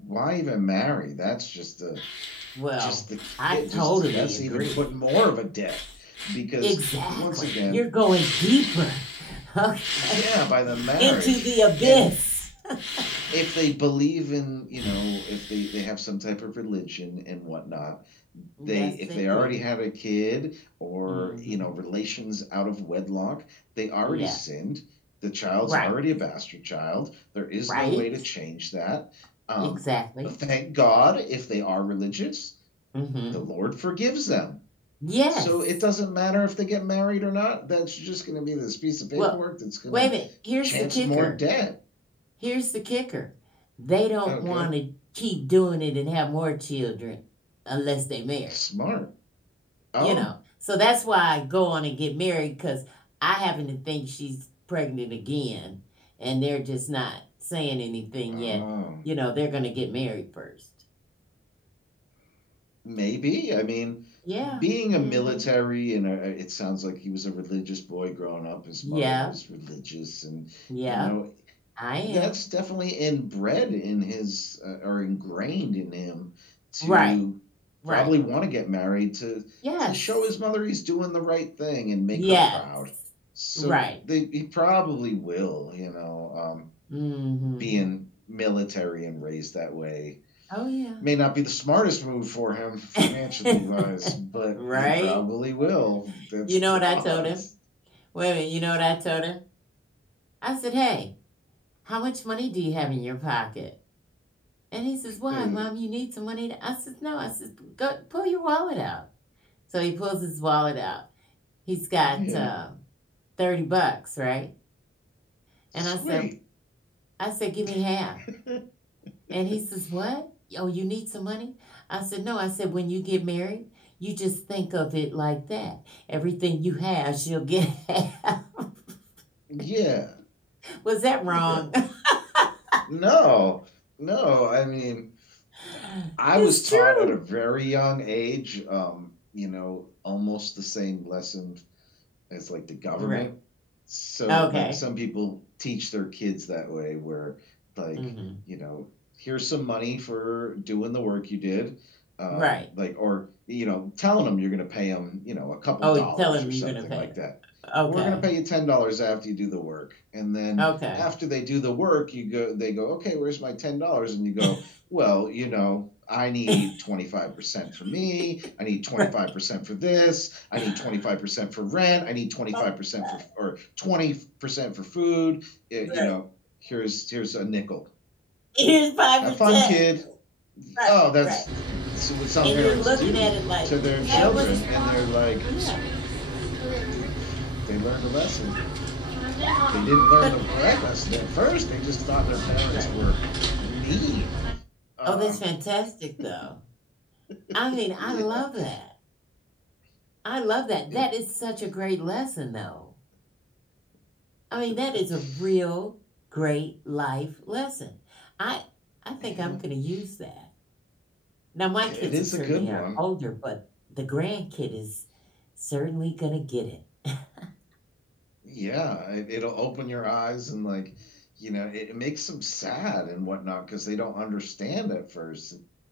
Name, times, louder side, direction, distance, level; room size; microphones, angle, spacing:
voice 1, 0.0-2.4 2.8-6.8 7.1-7.8 10.0-11.4 11.8-12.0 13.3-18.0 18.3-24.8 25.2-29.8 30.4-32.5 33.3-34.6 35.3-40.1 40.6-41.7 44.3-44.7 48.5-49.1 49.9-50.3 58.3-59.1 62.8-64.0 64.4-71.3 72.0-77.3 77.9-79.4 79.9-82.8 83.4-83.8 84.0-86.6 87.6-90.1 91.0-97.3 105.3-105.6 112.1-112.5 115.7-116.3 117.7-117.8 118.2-118.6 129.5-130.1 131.3-131.6 132.9-133.6 134.0-135.1 135.7-135.9 136.2-139.1 139.3-141.5 142.3-143.3 143.9-147.4 147.8-148.1 148.5-148.9 149.2-151.7 152.2-157.3 157.9-159.9 160.1-160.6 160.9-164.6 164.9-176.2 176.6-177.8 179.2-180.0 180.6-183.3 183.6-185.5 186.9-188.8 189.2-189.4 189.7-194.4 195.0-195.4 198.0-198.4 200.9-201.0 205.1-205.5 209.2-209.6 209.9-210.0 211.8-213.0 218.4-221.1 221.4-225.6, left 2 dB, 50° left, 0.8 m, -27 dB
Stuffy nose, 1.9-2.6 3.1-3.7 4.0-4.3 4.6-5.3 5.7-6.4 6.8-7.1 7.4-7.7 8.0-9.4 9.7-13.7 14.8-15.8, left 3 dB, 75° left, 1.4 m, -33 dB
voice 2, 2.5-3.0 3.4-4.8 6.6-10.2 11.0-12.1 12.6-12.8 18.6-19.5 21.1-21.6 24.1-24.3 25.6-25.9 27.7-28.0 29.6-30.3 32.9-33.5 35.0-35.5 39.1-39.3 39.9-41.3 42.4-43.3 43.8-44.9 45.1-47.2 47.7-48.5 50.0-50.3 50.7-54.4 54.7-55.7 56.2-57.2 57.5-58.6 59.0-60.5 64.3-64.6 64.9-65.4 68.8-69.3 70.7-71.1 71.8-72.3 76.8-77.2 77.8-78.0 79.6-79.9 82.1-82.6 83.6-83.9 86.9-87.8 90.5-91.1 92.9-93.2 93.4-94.1 94.6-95.2 96.5-97.4 98.1-99.4 100.4-101.1 101.9-103.7 104.7-109.0 109.7-111.0 111.7-112.7 113.4-114.5 115.7-116.2 117.2-118.2 119.3-120.3 120.5-123.6 124.0-128.6 130.6-132.5 132.7-132.8 135.5-137.2 143.0-143.2 144.3-144.8 148.0-148.4 152.3-152.6 155.8-157.1 157.7-158.2 160.6-161.0 164.4-164.5 166.5-166.7 169.0-169.1 170.5-170.9 172.5-172.6 173.0-173.1 175.8-176.2 178.5-179.8 180.8-180.9 181.2-181.4 182.4-183.7 184.1-184.4 185.5-185.8 190.2-190.3 192.7-192.9 195.0-196.6 197.5-198.8 200.2-202.9 204.5-205.9 206.3-207.9 208.1-208.6 209.0-210.5 211.5-213.6 214.0-214.9 215.7-216.8 217.0-217.2, equal, 5° left, 1.1 m, -26 dB
sound 1, 181.5-194.5, right 3 dB, 25° right, 0.7 m, -26 dB
5.8 x 2.6 x 2.9 m
head